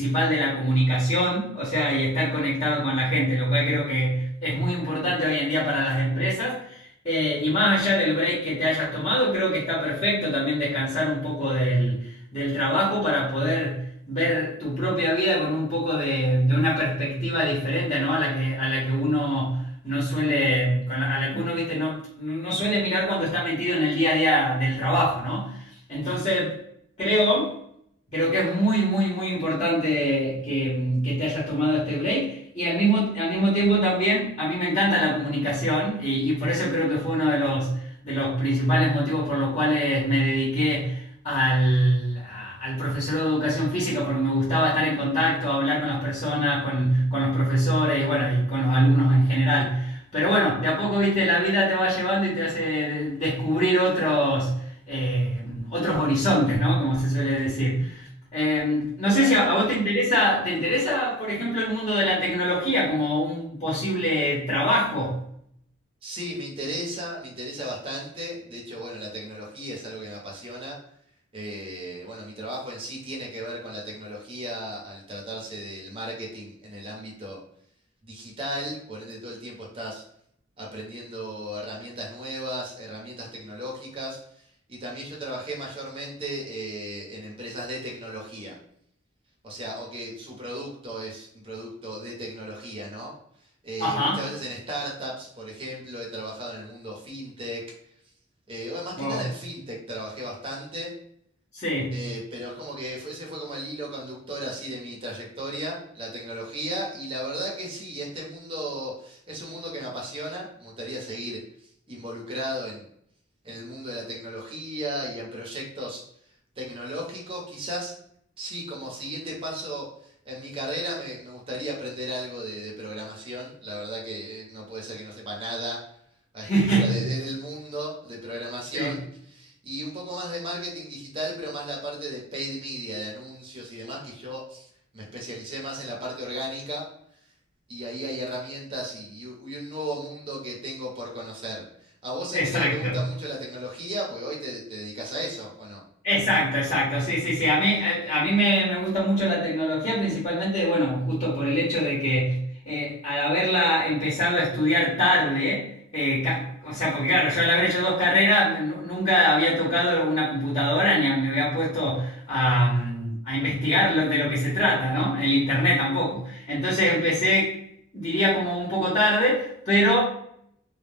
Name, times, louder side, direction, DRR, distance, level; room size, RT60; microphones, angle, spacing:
voice 1, 0.0-25.6 25.9-26.6 27.0-27.5 28.1-37.8 38.0-54.6 54.9-65.2 93.8-94.2 99.0-99.2 101.5-102.0 126.4-127.1 128.7-128.9 142.3-143.0 146.0-155.7 155.9-167.5 167.9-170.0, equal, 25° left, -6 dB, 0.8 m, -23 dB
voice 2, 66.0-70.8 71.3-77.4 78.0-80.0 80.6-84.4 84.7-88.6 89.4-93.1 93.6-97.6 98.5-100.9 101.9-112.8 113.4-116.1 116.6-117.9 118.4-125.9 126.3-136.8 137.7-145.8, equal, 25° right, -1 dB, 0.7 m, -35 dB
2.2 x 2.0 x 3.2 m, 0.67 s
head